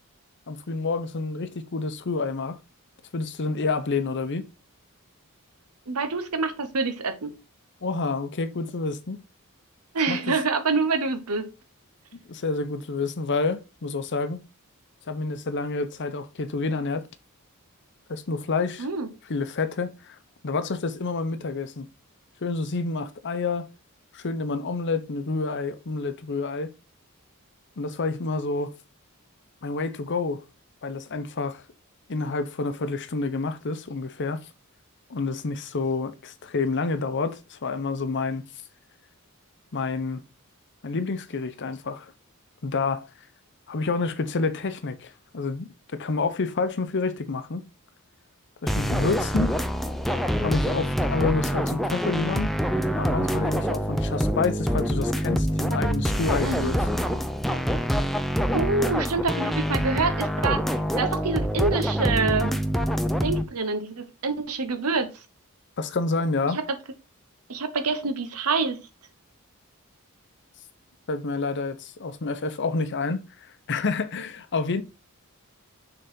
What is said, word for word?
am frühen Morgen so ein richtig gutes Rührei mag. Das würdest du dann eher ablehnen, oder wie? Weil du es gemacht hast, würde ich es essen. Oha, okay, gut zu wissen. Ich mache das Aber nur, weil du es bist. sehr, sehr gut zu wissen, weil, ich muss auch sagen, ich habe mich eine sehr lange Zeit auch ketogen ernährt. Das heißt nur Fleisch, Mm. viele Fette. Und da war zum Beispiel das immer mein Mittagessen. Schön so sieben, acht Eier, schön immer ein Omelett, ein Rührei, Omelett, Rührei. Und das war ich immer so mein Way to go, weil das einfach innerhalb von einer Viertelstunde gemacht ist, ungefähr. Und es nicht so extrem lange dauert. Es war immer so mein, mein, mein Lieblingsgericht einfach. Und da habe ich auch eine spezielle Technik. Also da kann man auch viel falsch und viel richtig machen. Das ist nicht Würzen, habe ich auch ohne Salz und Pfeffer genommen. Also von Nisha Spices, falls du das kennst, die eigenes Rührei. Mm, stimmt, habe ich auf jeden Fall gehört. Ist da, da ist auch dieses indische Ding drinnen, dieses indische Gewürz. Das kann sein, Ich ja. habe das, ge- ich habe vergessen, wie es heißt. Fällt mir leider jetzt aus dem F F auch nicht ein. Auf jeden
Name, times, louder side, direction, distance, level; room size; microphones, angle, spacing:
voice 1, 0.5-2.6 3.1-4.5 7.8-9.2 10.1-10.2 12.3-14.4 15.1-17.1 18.1-18.9 19.3-20.2 20.4-21.9 22.4-23.7 24.1-26.7 27.8-28.7 29.6-30.4 30.8-31.6 32.1-34.5 35.1-38.5 39.7-40.2 40.8-42.1 42.6-43.1 43.7-47.7 48.6-49.5 50.4-52.5 53.0-56.8 65.8-66.6 71.1-73.3 73.7-74.8, left 3 dB, 55° left, 0.7 m, -28 dB
voice 2, 5.9-7.3 9.9-11.5 18.8-19.1 56.4-56.8 58.5-60.6 61.0-62.6 63.2-65.2 66.5-66.6 67.5-68.8, right 4 dB, 90° right, 1.1 m, -26 dB
sound 1, 48.7-63.4, equal, ahead, 0.5 m, -25 dB
6.6 x 3.9 x 3.8 m
head